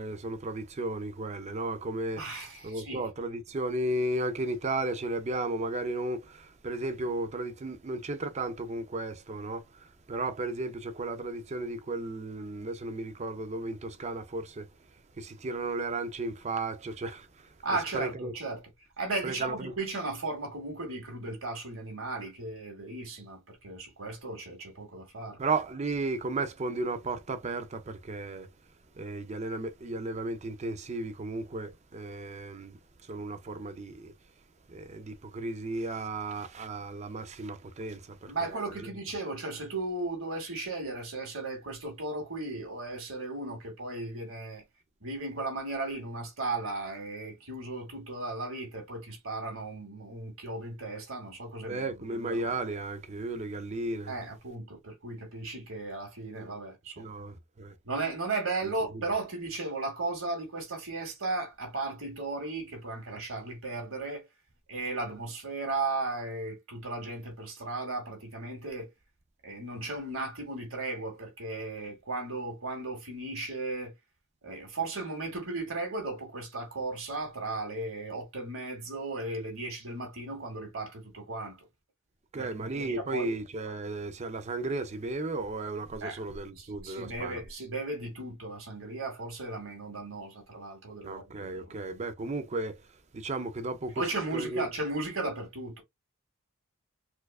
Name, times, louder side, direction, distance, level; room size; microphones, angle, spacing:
voice 1, 0.0-2.2 2.6-14.7 15.2-18.3 19.2-19.7 25.4-28.5 29.0-34.1 34.7-38.9 51.7-54.1 56.4-56.5 57.0-57.7 58.9-59.0 82.3-87.4 91.0-92.8 93.1-94.0 94.3-94.6, right 2 dB, 30° right, 0.5 m, -34 dB
voice 2, 2.2-3.0 17.6-18.6 19.0-25.4 38.3-44.6 45.0-52.5 54.1-57.1 57.8-64.3 64.7-68.9 69.4-73.9 74.4-81.6 82.4-83.3 86.0-86.2 86.6-91.7 93.9-95.8, right 2 dB, 70° right, 1.8 m, -36 dB
4.4 x 2.4 x 2.4 m
head